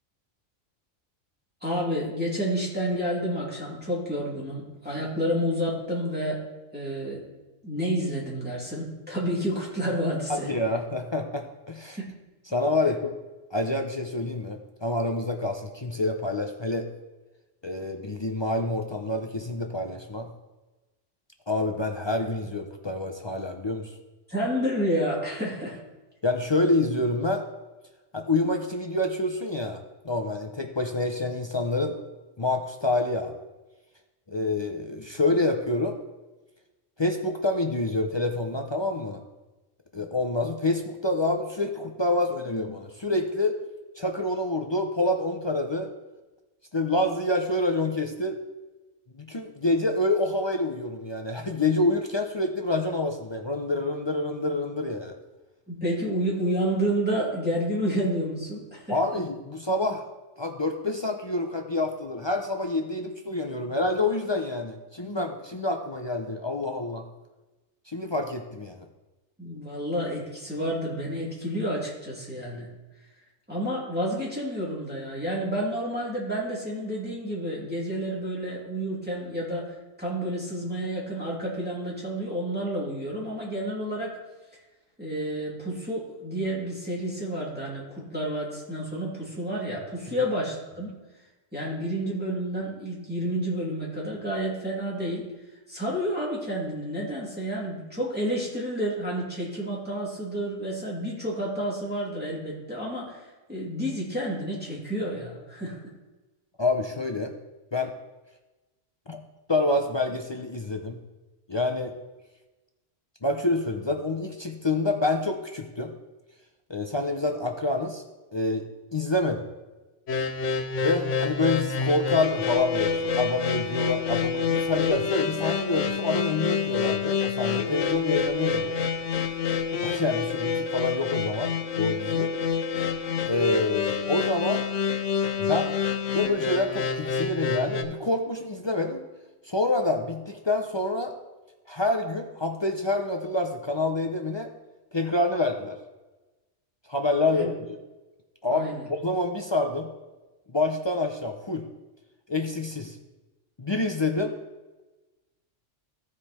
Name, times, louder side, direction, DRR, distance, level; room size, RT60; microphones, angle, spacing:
voice 1, 1.6-6.4 6.7-7.2 7.6-10.5 12.0-12.1 24.3-25.8 55.7-59.0 69.4-72.7 73.5-84.2 85.0-91.0 91.5-95.3 95.7-105.9 147.3-147.5 148.5-148.9, equal, 5° right, -6 dB, 2.8 m, -30 dB
voice 2, 10.3-12.0 12.5-13.1 13.5-16.9 17.6-20.3 21.5-23.9 26.2-27.4 28.1-32.0 32.4-33.3 34.3-36.0 37.0-39.2 39.9-43.6 44.0-45.9 46.7-48.4 49.1-55.2 58.9-60.0 60.4-67.0 67.9-68.8 106.6-107.3 107.7-107.9 109.1-109.2 109.5-111.0 111.5-111.9 113.2-115.9 116.7-118.0 118.3-118.6 118.9-119.4 120.8-128.8 129.8-132.3 133.3-134.6 135.4-135.7 136.1-139.0 139.4-141.1 141.7-144.5 144.9-145.8 146.9-147.6 148.4-149.9 150.5-151.6 152.3-153.0 153.6-154.3, left 2 dB, 35° left, 3 dB, 0.4 m, -27 dB
sound 1, 120.1-137.8, left 6 dB, 75° left, 1.0 m, -27 dB
14.5 x 4.9 x 4.3 m, 1.1 s
omnidirectional pair, 1.3 m